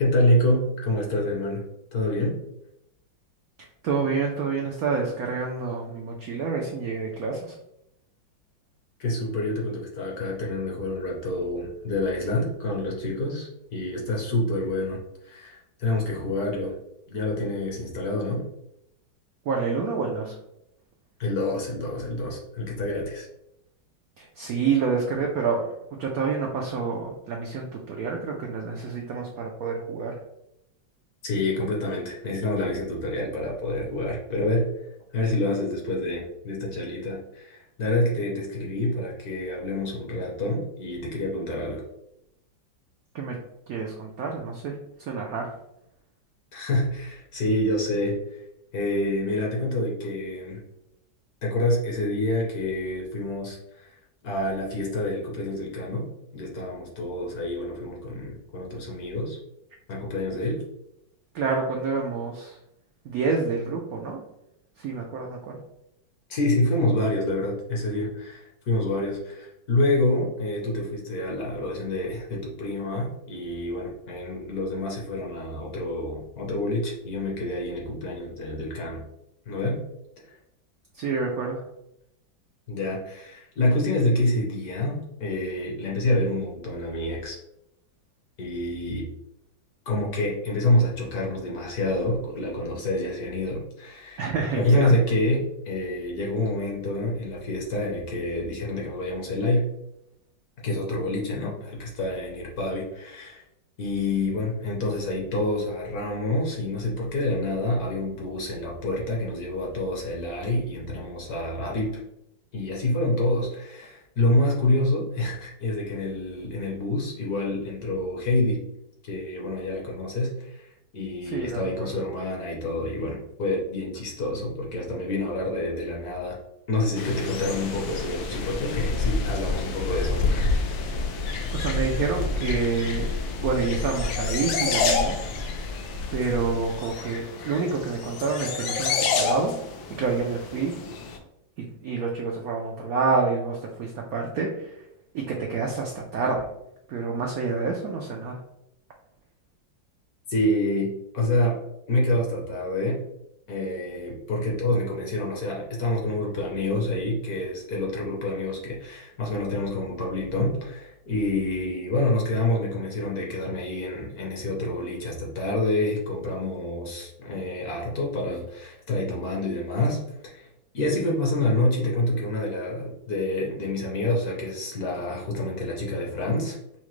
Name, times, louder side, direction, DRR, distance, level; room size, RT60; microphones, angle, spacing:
voice 1, 0.0-1.6 1.9-2.4 9.0-16.7 17.1-18.4 21.2-23.3 31.2-34.7 35.1-41.8 46.5-48.4 48.7-50.6 51.4-54.0 54.2-56.1 56.3-59.4 59.9-60.6 66.3-79.0 79.5-79.8 80.2-80.3 82.7-87.4 88.4-89.1 89.9-94.3 94.6-99.7 100.6-103.4 103.8-112.0 112.5-118.6 119.0-126.4 126.7-130.3 150.3-151.6 151.9-153.0 153.5-170.5 170.7-176.6, left 1 dB, 60° left, -2 dB, 1.2 m, -27 dB
voice 2, 3.8-7.5 19.5-20.3 24.2-30.2 43.1-43.4 43.7-45.5 61.3-62.6 63.0-64.2 64.8-65.6 80.9-81.6 94.2-95.0 121.2-121.9 131.5-133.1 133.4-135.2 136.1-139.6 140.0-140.8 141.6-144.8 145.1-146.5 146.9-148.4, right 4 dB, 75° right, 0 dB, 0.8 m, -28 dB
sound 1, 127.0-141.2, left 4 dB, 85° left, 1.4 m, -28 dB
5.9 x 2.1 x 3.1 m, 0.81 s
omnidirectional pair, 2.1 m